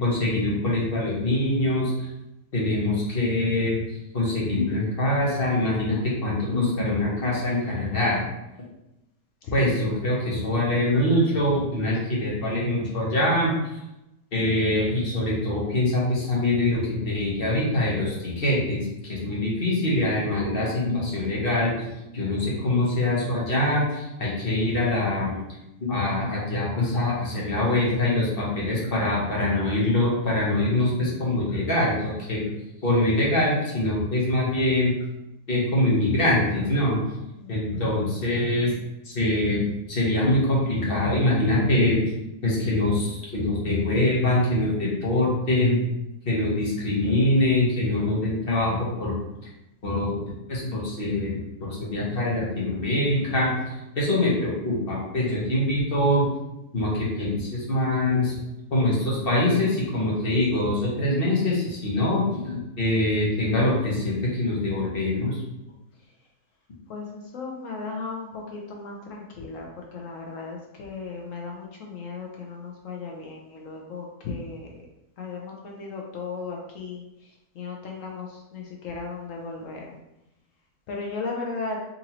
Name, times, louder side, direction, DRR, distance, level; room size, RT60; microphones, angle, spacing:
voice 1, 0.0-2.1 2.5-8.2 9.5-13.7 14.3-25.4 25.8-32.4 32.8-35.0 35.5-37.0 37.5-38.7 39.0-42.0 42.4-45.8 46.2-49.1 49.8-50.2 50.5-56.3 56.7-58.4 58.7-65.4, left 1 dB, 40° left, -5 dB, 1.1 m, -24 dB
voice 2, 9.4-10.4 37.4-37.9 66.0-66.2 66.9-74.8 75.2-80.0 80.9-81.8, left 4 dB, 65° left, -1 dB, 0.8 m, -36 dB
3.9 x 2.7 x 2.8 m, 0.92 s
omnidirectional pair, 1.7 m